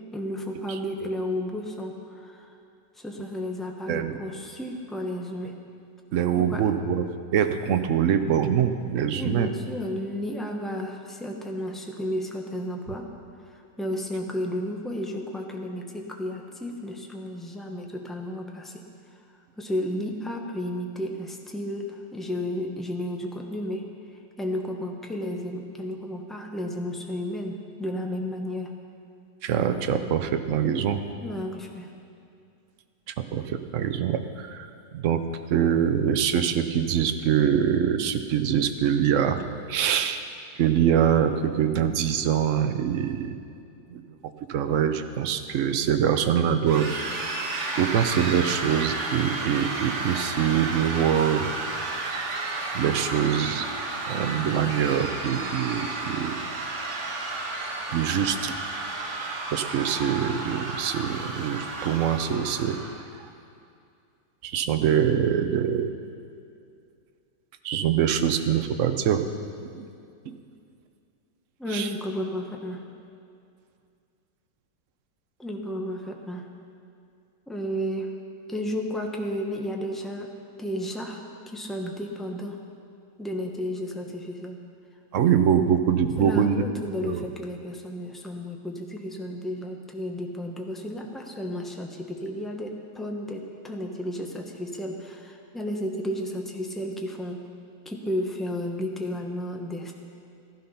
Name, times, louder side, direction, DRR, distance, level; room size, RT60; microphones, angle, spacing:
voice 1, 0.1-2.6 3.0-5.6 6.4-6.7 9.1-13.1 13.5-18.8 19.6-23.9 24.4-28.7 31.2-31.9 71.6-72.9 75.4-76.5 77.5-78.1 78.5-80.3 80.6-82.6 83.2-84.6 86.2-97.5 97.8-99.9, left 1 dB, ahead, 1 dB, 0.6 m, -33 dB
voice 2, 3.9-4.2 6.1-7.0 7.3-9.5 29.4-31.0 33.2-35.2 35.5-40.2 40.6-43.4 43.9-44.0 44.5-47.0 47.3-47.5 47.8-51.5 52.7-53.7 54.1-56.4 57.9-58.5 59.5-62.8 64.4-65.9 67.6-69.2 69.6-69.9 70.3-70.4 71.7-71.9 85.1-86.6 87.0-87.2, right 8 dB, 60° right, 8 dB, 0.8 m, -24 dB
Crowd Screaming, 46.7-63.0, right 2 dB, 45° right, 1.5 m, -32 dB
14.0 x 12.0 x 5.7 m, 2.5 s
omnidirectional pair, 1.9 m